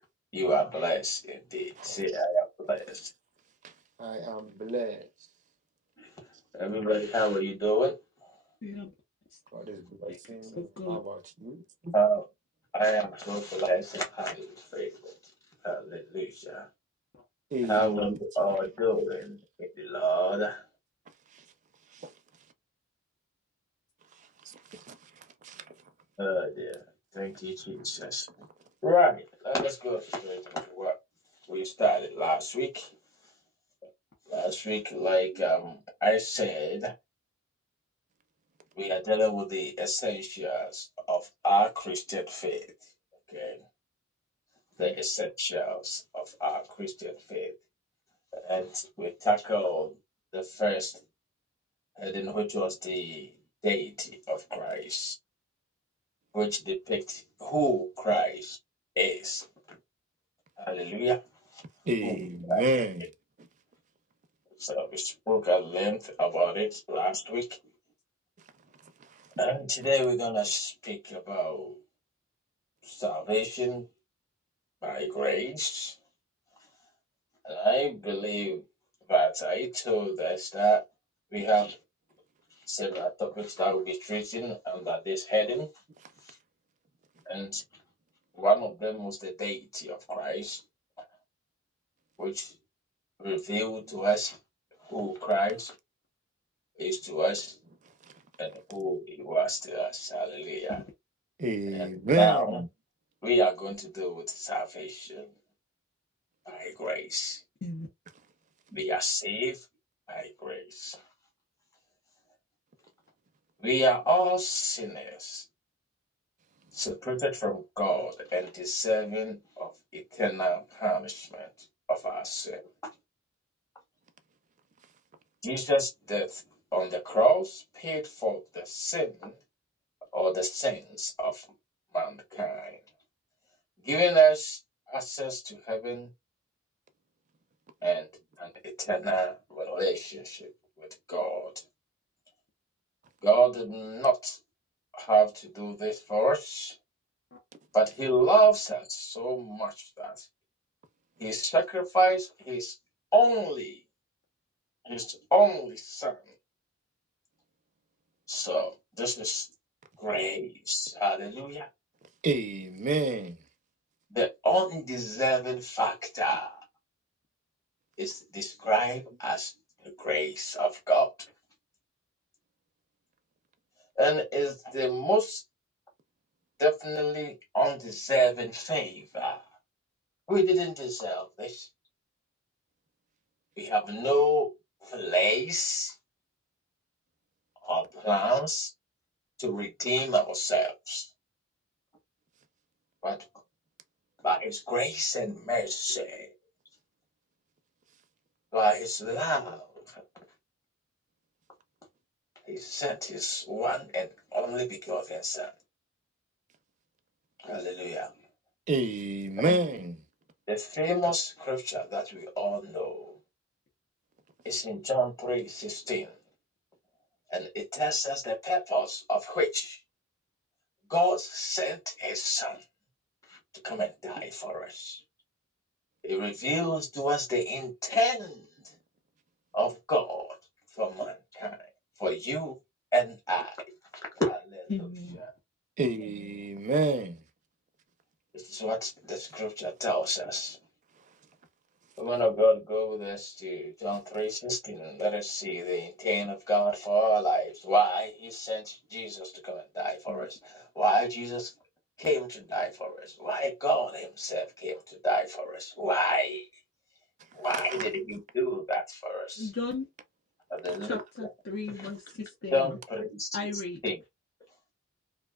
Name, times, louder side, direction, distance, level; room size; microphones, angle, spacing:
voice 1, 0.3-3.1 6.0-6.1 6.5-7.9 11.9-12.2 12.7-15.1 15.6-16.7 17.7-19.4 19.8-20.6 26.2-26.8 27.1-28.3 28.8-30.9 31.5-32.9 34.3-36.9 38.8-42.6 43.3-43.6 44.8-47.5 48.4-49.9 50.3-51.0 52.0-53.3 53.6-55.1 56.3-58.6 59.0-59.4 60.6-61.2 62.0-62.2 62.5-62.6 64.7-67.4 69.4-71.8 72.9-73.8 74.8-75.9 77.4-78.6 79.1-80.8 81.3-81.7 82.7-85.7 87.3-87.6 88.4-90.6 91.0-91.1 92.2-92.5 93.2-94.4 94.8-95.7 96.8-97.6 98.4-100.8 101.7-101.9 102.1-102.6 103.2-105.3 106.5-107.4 108.7-109.6 110.1-111.0 113.6-115.4 116.7-121.5 121.9-122.5 125.4-126.4 126.7-129.3 130.1-131.4 131.9-132.8 133.8-134.6 134.9-136.1 137.8-138.1 138.4-138.5 138.8-140.5 140.8-141.5 143.2-144.4 144.9-146.7 147.7-150.3 151.2-152.7 153.1-153.8 154.8-156.2 158.3-159.5 160.0-161.7 164.1-166.6 168.0-169.5 170.0-171.1 174.0-175.4 176.6-179.4 180.3-181.7 183.6-184.5 184.8-185.9 187.6-188.7 189.4-191.1 193.0-193.2 194.2-196.3 198.5-199.7 199.9-200.0 202.5-205.5 207.4-208.1 209.5-209.6 210.5-213.1 214.4-216.2 217.3-219.8 220.9-222.6 223.3-223.4 223.6-225.0 226.0-228.4 229.5-230.4 230.8-231.6 232.0-232.5 232.9-233.5 234.2-234.7 238.3-240.6 242.0-251.5 252.0-256.4 257.3-259.5 260.5-261.0 262.5-263.3 263.8-263.9, right 1 dB, 15° left, 0.9 m, -29 dB
voice 2, 4.0-5.1 9.5-11.9 17.5-18.2 21.9-22.1 24.5-25.0 25.4-25.6 27.7-27.8 44.8-44.9 61.9-63.0 101.4-102.7 162.2-163.4 208.7-210.0 235.8-237.2 257.5-257.9 260.7-260.8, right 2 dB, 40° right, 0.4 m, -30 dB
voice 3, 8.6-8.9 10.1-11.0 100.7-100.8 107.6-107.9 147.3-147.4 234.7-235.3 250.1-250.3 259.4-259.9 260.8-262.8 263.3-263.8, left 3 dB, 65° left, 0.7 m, -37 dB
2.5 x 2.2 x 2.2 m
head